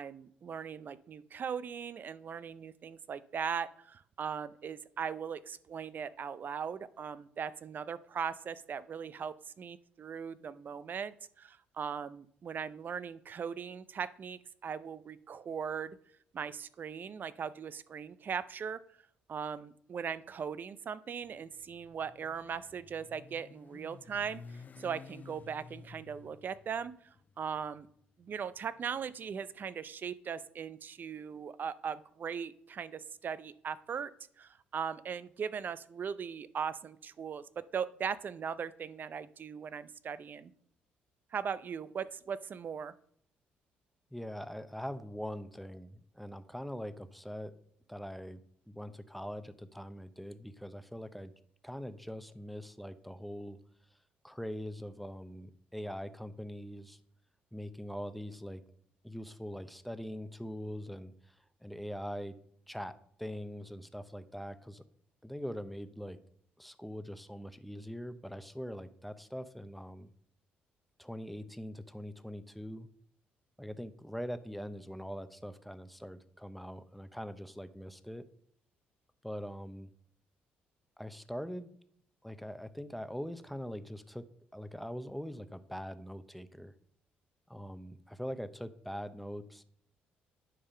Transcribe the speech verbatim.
I'm learning like new coding and learning new things like that, um, is I will explain it out loud. Um, that's another process that really helps me through the moment. Um, when I'm learning coding techniques, I will record my screen, like I'll do a screen capture um, when I'm coding something and seeing what error messages I get in real time so I can go back and kind of look at them. Um, you know, technology has kind of shaped us into a, a great kind of study effort um, and given us really awesome tools. But th- that's another thing that I do when I'm studying. How about you? What's what's some more? Yeah, I, I have one thing, and I'm kind of like upset that I went to college at the time I did because I feel like I kind of just missed like the whole craze of um, A I companies making all these like useful like studying tools and and A I chat things and stuff like that. Because I think it would have made like school just so much easier. But I swear, like that stuff in um, twenty eighteen to twenty twenty-two. Like I think right at the end is when all that stuff kind of started to come out, and I kind of just like missed it. But um, I started like I, I think I always kind of like just took like I was always like a bad note taker. Um, I feel like I took bad notes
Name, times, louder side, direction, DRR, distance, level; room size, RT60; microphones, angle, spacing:
voice 1, 0.0-16.0 16.3-18.8 19.3-24.4 24.8-27.0 27.4-27.9 28.2-34.1 34.4-40.5 41.3-42.9, right 7 dB, 50° right, 16 dB, 0.5 m, -39 dB
Motorcycle, 21.2-29.4, left 5 dB, 40° left, 0.5 m, -54 dB
voice 2, 44.1-47.5 47.9-51.3 51.6-53.6 54.2-57.0 57.5-58.6 59.0-62.4 62.7-64.8 65.2-66.2 66.6-70.1 71.0-72.9 73.6-78.3 79.2-79.9 81.0-81.7 82.2-86.7 87.5-89.6, equal, ahead, 11 dB, 0.7 m, -42 dB
10.0 x 3.7 x 5.5 m, 0.66 s
supercardioid pair, 65°, 4 cm